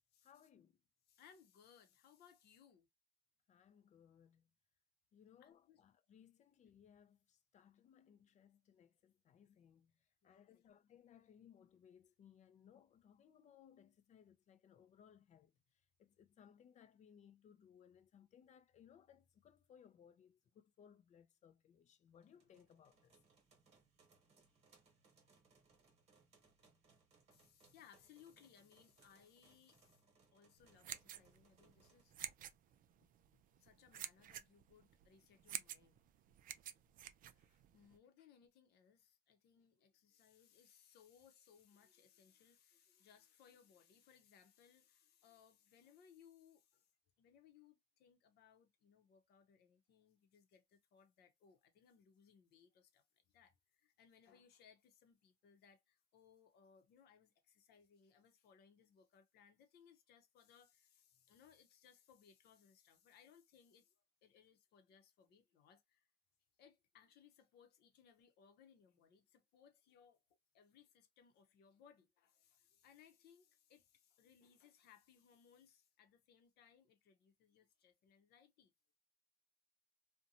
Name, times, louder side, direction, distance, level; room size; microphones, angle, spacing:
voice 1, 0.2-0.8 3.5-4.5 5.1-15.6 16.0-23.1, left 8 dB, 45° left, 0.4 m, -65 dB
voice 2, 1.1-2.9 5.4-5.8 10.2-10.6 27.3-30.0 30.3-32.1 33.6-36.0 37.3-46.9 47.2-66.1 66.6-70.2 70.5-78.7, left 8 dB, 75° left, 0.7 m, -67 dB
sound 1, 22.2-32.0, right 4 dB, 40° right, 1.1 m, -72 dB
sound 2, 30.6-38.0, right 11 dB, 55° right, 0.4 m, -50 dB
2.6 x 2.2 x 2.7 m
cardioid pair, 110°, 17 cm